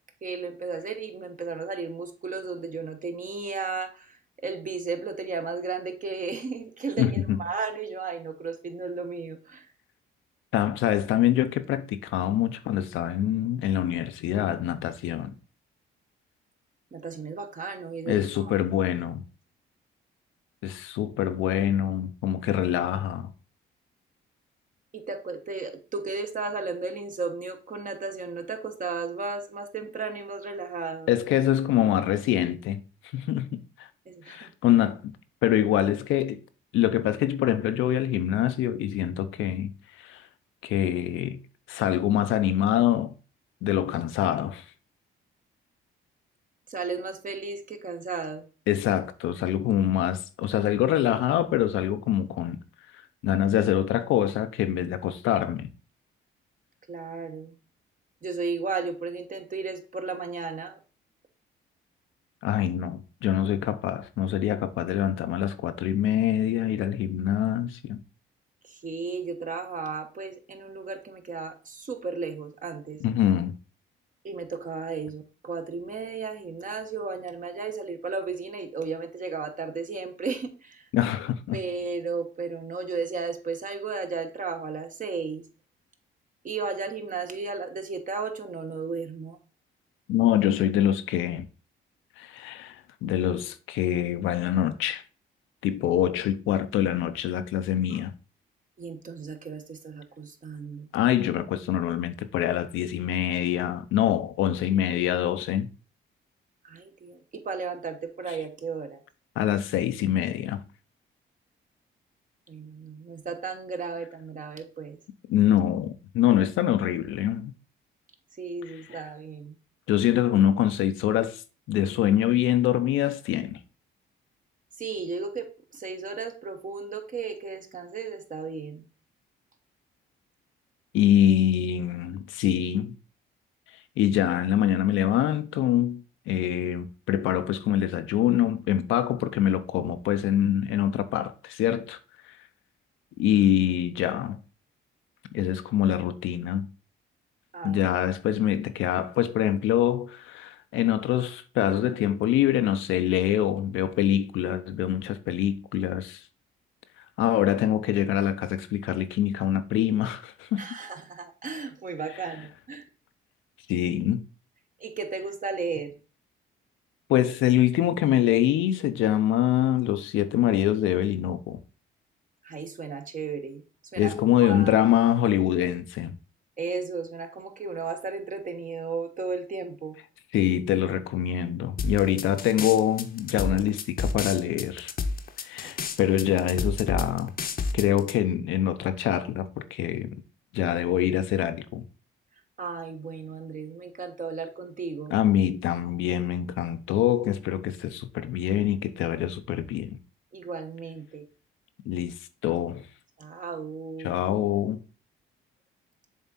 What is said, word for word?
que lo empecé a hacer y me empezaron a salir músculos donde yo no tenía, el bíceps lo tenía más grande que, que el de mi hermano y yo, ay no, CrossFit no es lo mío. Ta- Sabes, también yo que he practicado mucho cuando estaba en, en la universidad, natación. Natación es bacano y eso Es como, súper bueno, es súper bueno, como que relaja. y te, acuer- te- tú que estabas hablando del insomnio con natación, ¿no te acostabas más, más temprano y más relajado? Es que eso es como más reciente. Es- Con na- pero igual es que lo que pasa es que, por ejemplo, yo voy al gimnasio y siento que, que salgo más animado de lo cansado. Sales más feliz que cansado. Exacto, salgo como más, o sea, salgo relajado, pero salgo como con ganas de hacer otra cosa que en vez de acostarme. Claro. Yo soy igual, yo por eso intento ir es por la mañana. Ay, no, yo no soy capaz, no sería capaz de levantarme a las cuatro y media, ir al gimnasio. Que yo trabajaba pues en un lugar que me quedaba súper lejos antes Ujú. y me tocaba eso, cuatro y media, gimnasio, bañarme allá y salir para la oficina y obviamente llegaba tarde siempre, pero, pero no, yo decía después salgo de allá del trabajo a las seis y vaya al gimnasio y a la- de siete a ocho no, no duermo. No, yo soy de los que, de los que va en la noche, tipo ocho y cuarto de la noche es la clase mía. Y entonces ¿a qué hora te estás acostando? Ay, yo me acuesto normalmente por ahí a las diez y media, no, once y media, doce, Ay, Dios. ¿Y para levantarte por ahí a qué hora? a las seis y media. Bueno, no, no está tan grave, tan grave pues. No, no, no es tan horrible. Sí, sí está bien. Yo siento que uno con seis horas de sueño bien dormidas tiene. Sí, yo digo que seis horas profundo que, que descanses está bien. Y sí, y ya en la mañana me levanto, eh, preparo pues como el desayuno, empaco porque me lo como pues en, en otra parte, ¿cierto? Y ya, esa es como la rutina. Ah, Ya después me te queda, pues por ejemplo, en otros pedazos de tiempo libre, no sé, leo, veo películas, veo muchas películas. Ahora tengo que llegar a la casa a explicarle química a una prima. muy bacano. Sí, ¿Y qué te gusta leer? pues el último que me leí se llama Los siete maridos de Evelyn Hugo. Ay, suena chévere. Es Suena como como de un a drama hollywoodense. eso, suena como que uno va a estar entretenido todo el tiempo. Sí, te lo recomiendo. Y ahorita tengo ya una listica para leer, pero ya eso será, creo que en, en otra charla, porque ya debo ir a hacer algo. Ay, bueno, Andrés, me encantó hablar contigo. A mí también me encantó, espero que estés súper bien y que te vaya súper bien. Igualmente. Listo. Chao. Chao.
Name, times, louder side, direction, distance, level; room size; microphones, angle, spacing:
voice 1, 0.2-3.9 4.4-7.1 7.4-9.6 16.9-18.2 24.9-31.1 34.1-34.5 46.7-48.4 56.9-57.5 58.2-60.8 68.8-73.0 74.2-80.5 81.5-85.4 86.4-89.4 98.8-100.9 106.6-109.0 112.5-115.0 118.4-119.5 124.8-125.5 125.7-128.8 147.5-147.8 160.6-162.8 164.8-165.9 172.5-173.6 173.9-174.1 174.4-174.8 176.6-180.0 185.6-185.7 192.6-195.1 200.3-201.2 203.2-204.2, right 4 dB, 40° right, 1.2 m, -34 dB
voice 2, 7.0-7.4 10.5-15.3 18.1-19.2 20.6-23.3 31.1-32.8 33.1-33.9 34.3-35.1 35.4-36.4 36.7-39.7 40.0-40.2 40.6-41.4 41.7-43.1 43.6-44.6 48.7-52.6 53.2-55.7 62.4-68.0 73.0-73.5 80.9-81.6 90.1-91.5 92.2-95.0 95.6-98.1 100.9-105.7 108.3-108.4 109.4-110.6 115.3-117.5 118.7-119.0 119.9-121.4 121.7-123.6 130.9-132.9 134.0-142.0 143.2-144.4 145.3-146.7 147.6-156.2 157.2-160.7 162.1-162.5 163.7-164.2 167.1-171.6 174.0-176.2 180.3-184.9 185.4-187.3 187.7-190.1 190.5-191.8 195.1-199.9 201.9-202.1 202.4-202.9 204.0-204.8, left 11 dB, 90° left, 0.6 m, -25 dB
sound 1, 181.8-188.1, left 4 dB, 50° left, 0.8 m, -30 dB
7.2 x 3.6 x 4.0 m
cardioid pair, 90°, 20 cm